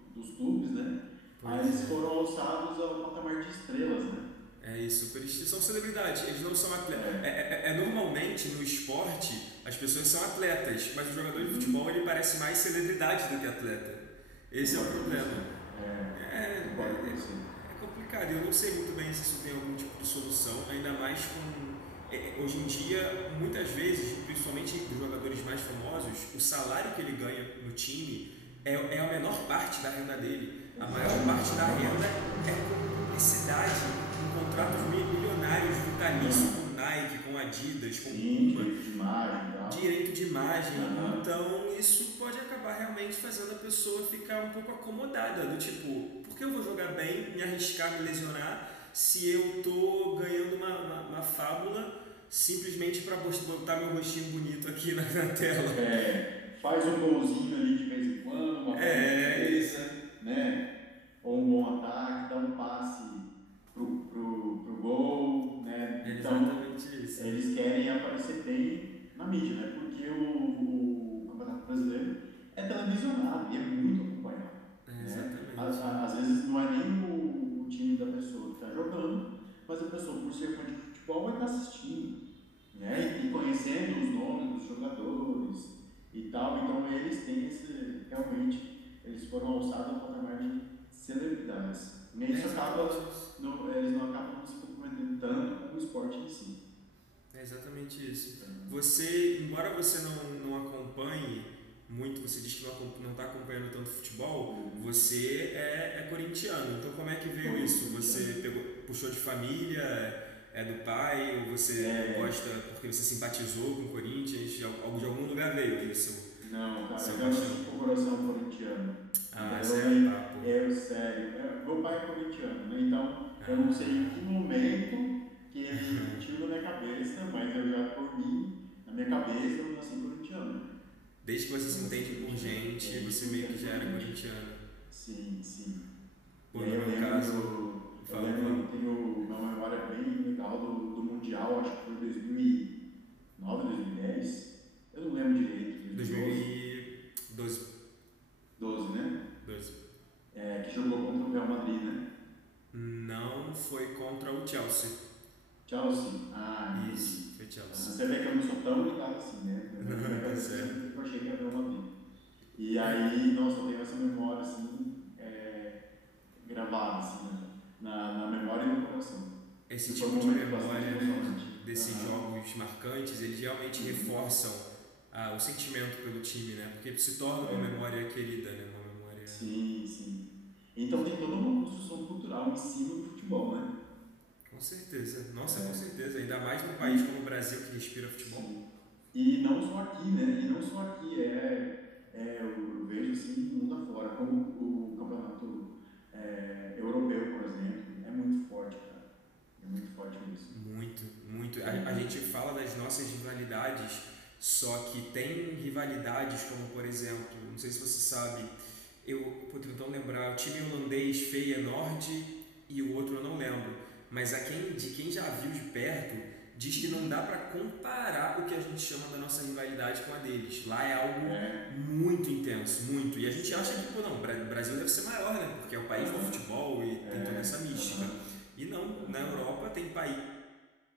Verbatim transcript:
dos clubes, né? Pois Aí eles é. foram alçados ao patamar de estrelas, né? É isso, eles são celebridades, eles não são atletas. É. É, é, é, normalmente no esporte as pessoas são atletas, mas o jogador de futebol ele parece mais celebridade do que atleta. Esse é o problema. É, é, é, é complicado, eu não sei muito bem se isso tem algum tipo de solução, ainda mais com. É, hoje em dia, muitas vezes, principalmente os jogadores mais famosos, o salário que ele ganha no time é, é a menor parte da renda dele. A maior parte da renda é com publicidade, com contratos milionários vitalícios com Nike, com Adidas, com Sim, Puma, direito de imagem, direito de imagem. Uhum. Então isso pode acabar realmente fazendo a pessoa ficar um pouco acomodada, do tipo, por que eu vou jogar bem, me arriscar, me lesionar, se eu tô ganhando uma, uma, uma fábula simplesmente para botar meu rostinho bonito aqui na, na tela. É, faz um golzinho ali de vez em quando, uma boa é, cabeça, né? Ou um bom ataque, dá um passe pro, pro, pro gol, né? É então, isso. Eles querem aparecer bem na mídia, né? Porque o, o Campeonato Brasileiro é televisionado e é muito acompanhado. É, né? Exatamente. Às, às vezes não é nem o, o time da pessoa que está jogando, mas a pessoa, por ser fã de futebol, vai estar assistindo, né? E conhecendo os nomes dos jogadores e tal. Então eles têm esse, realmente, eles foram alçados ao patamar de celebridades. Nem isso acaba, não, eles não acabam se comprometendo tanto com o esporte em si. É exatamente isso. Você, embora você não, não acompanhe muito, você diz que não está acompanhando tanto futebol, uhum. você é, é corintiano. Então como é que veio uhum. isso? Você pegou, puxou de família, é do pai, ou você é. gosta porque você simpatizou com o Corinthians, de, algum, de algum lugar veio isso? Não, cara, eu nasci com o coração corintiano. Ah, sério? Papo. Eu, sério. Eu, meu pai é corintiano, né? Então ah. eu não sei em que momento que ele tirou na minha cabeça, mas eu já, por mim, na minha cabeça, eu nasci corintiano. Desde que você se entende por gente, você meio que já era corintiano. Sim, sim. Por no meu caso, eu, eu lembro, eu tenho uma memória bem legal do, do Mundial, acho que foi dois mil e nove, dois mil e dez. Eu não lembro direito. dois mil e doze. doze, né? doze. É, que jogou contra o Real Madrid, né? Não, foi contra o Chelsea. Chelsea? Ah, isso, foi Chelsea. Você vê que eu não sou tão ligado assim, né? Eu não tá certo. Eu achei que era o Real Madrid. E aí, nossa, eu tenho essa memória assim, é, gravada assim, né? na, na memória e no coração. Esse tipo de memória, né, desses ah. jogos marcantes, eles realmente reforçam ah, o sentimento pelo time, né? Porque se torna uma é. memória querida, né? Uma memória... Sim, sim. Então tem toda uma construção cultural em cima do futebol, né? Com certeza. Nossa, é. com certeza. Ainda mais num país como o Brasil que respira futebol. Sim. E não só aqui, né? E não só aqui. É, é, eu vejo assim no mundo afora, como o campeonato é, europeu, por exemplo, é muito forte, cara. É muito forte isso. Muito, muito. A, a gente fala das nossas rivalidades, só que tem rivalidades como, por exemplo, não sei se você sabe, eu vou tentando lembrar, o time holandês Feyenoord e o outro eu não lembro, mas a quem, de quem já viu de perto, diz que não dá para comparar o que a gente chama da nossa rivalidade com a deles. Lá é algo é. muito intenso, muito. E a gente acha que, pô, não, o Brasil deve ser maior, né? Porque é o país do futebol e tem toda essa mística. E não, na Europa tem país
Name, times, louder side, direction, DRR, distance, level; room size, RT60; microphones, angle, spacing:
voice 1, 0.1-1.0 1.4-4.3 6.9-7.3 11.4-11.7 14.6-15.4 15.7-16.2 16.6-17.5 30.7-32.4 34.5-34.9 36.1-36.6 38.1-39.8 40.7-41.3 55.8-56.3 56.5-59.9 60.2-60.6 61.2-63.3 63.7-66.7 67.2-72.2 72.5-74.6 75.0-79.3 79.7-82.2 82.7-85.7 86.1-88.7 89.0-90.6 91.0-93.0 93.4-96.6 98.4-98.8 104.5-104.9 107.4-108.3 111.8-112.3 116.4-119.0 119.3-120.1 120.4-123.2 123.5-125.2 125.5-128.6 128.9-130.7 131.7-134.1 134.9-135.9 136.5-142.7 143.4-144.4 144.9-146.5 148.6-149.2 150.3-152.0 155.7-157.2 157.7-161.9 162.6-165.8 166.4-167.5 167.8-169.3 169.9-171.5 171.7-172.1 173.8-174.1 177.4-177.7 179.3-180.3 180.8-183.7 185.4-185.9 186.8-187.0 188.2-188.6 189.1-191.7 192.1-195.7 196.1-199.0 199.6-200.5 201.6-202.1 216.8-217.1 221.2-221.6 223.5-223.9 225.9-226.3 227.0-228.2 228.9-229.4, right 1 dB, 30° right, -1 dB, 1.4 m, -34 dB
voice 2, 1.4-2.0 4.6-14.0 14.5-15.4 16.1-17.3 17.8-21.7 22.1-28.2 28.6-32.2 32.5-38.7 39.7-48.6 48.9-51.9 52.3-56.2 58.7-60.0 66.0-67.3 74.9-75.9 82.9-83.1 92.3-93.1 97.3-98.3 98.7-101.4 101.9-104.5 104.8-110.2 110.5-116.3 117.0-117.6 119.3-120.4 123.4-124.2 125.7-126.2 131.3-134.6 136.5-137.5 138.1-138.7 145.9-146.9 147.3-147.6 149.5-149.7 152.7-154.9 156.7-157.9 159.8-160.9 162.8-163.0 169.7-174.6 175.1-179.4 184.5-188.5 200.5-204.0 204.4-208.5 209.1-212.2 212.7-213.7 214.1-216.2 216.6-228.1 228.6-230.2, right 3 dB, 85° right, 2 dB, 0.9 m, -35 dB
sound 1, 14.6-26.1, left 2 dB, 45° left, 0.6 m, -46 dB
sound 2, 30.9-36.4, right 1 dB, 70° right, 1.3 m, -35 dB
8.4 x 7.0 x 4.3 m, 1.3 s
head